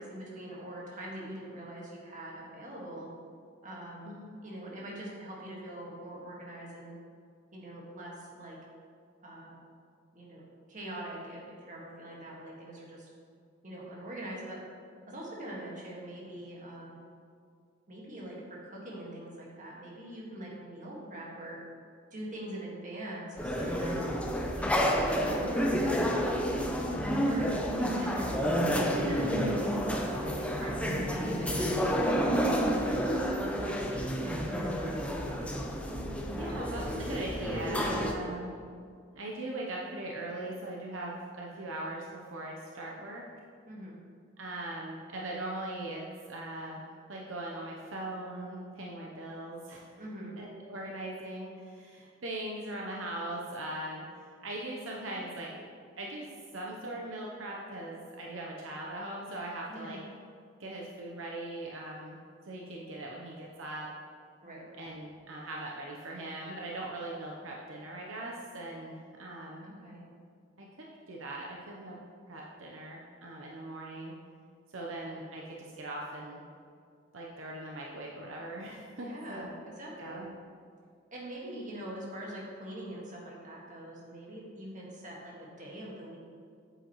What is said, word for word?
in between or time that you didn't realize you had available, um, you know, it might just help you to feel more organized and, you know, less like, uh, you know, chaotic if, if you're ever feeling that way, like things are just, you know, unorganized. But I was also gonna mention maybe, um, maybe like for cooking and things like that, maybe you can like meal prep or do things in advance That's a good idea. Um, I do wake up pretty early, so I do have a few hours before I start work. Mhm. Um, and but normally it's uh like going on my phone, paying my bills, Mhm. and organizing things around the house. Um, I do sometimes like I do some sort of meal prep because I do have a child at home, so I have to Yeah. like get his food ready um so he can get it when he gets up Right. and uh, have that ready for him. But I don't really meal prep dinner, I guess. And um, Okay. I could do that. I could meal prep dinner um, in the morning, so then I could just get off and like throw it in the microwave or whatever. So Yeah, go. exactly. And maybe, you know, as far as like cleaning and stuff like that goes, maybe you can set like a day of the week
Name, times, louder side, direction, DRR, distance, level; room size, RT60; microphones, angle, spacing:
voice 1, 0.0-3.1 3.6-4.1 4.4-6.9 7.5-8.6 9.2-9.6 10.1-13.1 13.6-14.6 15.1-17.0 17.9-21.6 22.1-24.0 24.6-28.6 29.0-31.9 32.2-33.0 33.5-35.1 43.7-44.0 50.0-50.3 59.7-60.0 64.4-64.6 69.6-70.0 79.0-80.3 81.1-86.2, right 1 dB, 40° right, -4 dB, 1.8 m, -43 dB
sound 1, 23.4-38.1, equal, 5° left, 0.6 m, -30 dB
voice 2, 36.3-38.5 39.1-43.2 44.4-49.9 50.4-54.0 54.4-56.3 56.5-60.0 60.6-62.2 62.5-63.9 64.8-69.7 70.6-72.0 72.3-74.1 74.7-76.4 77.1-79.5 80.0-80.3, right 1 dB, 75° right, -2 dB, 0.9 m, -40 dB
8.8 x 8.0 x 3.1 m, 2.3 s
head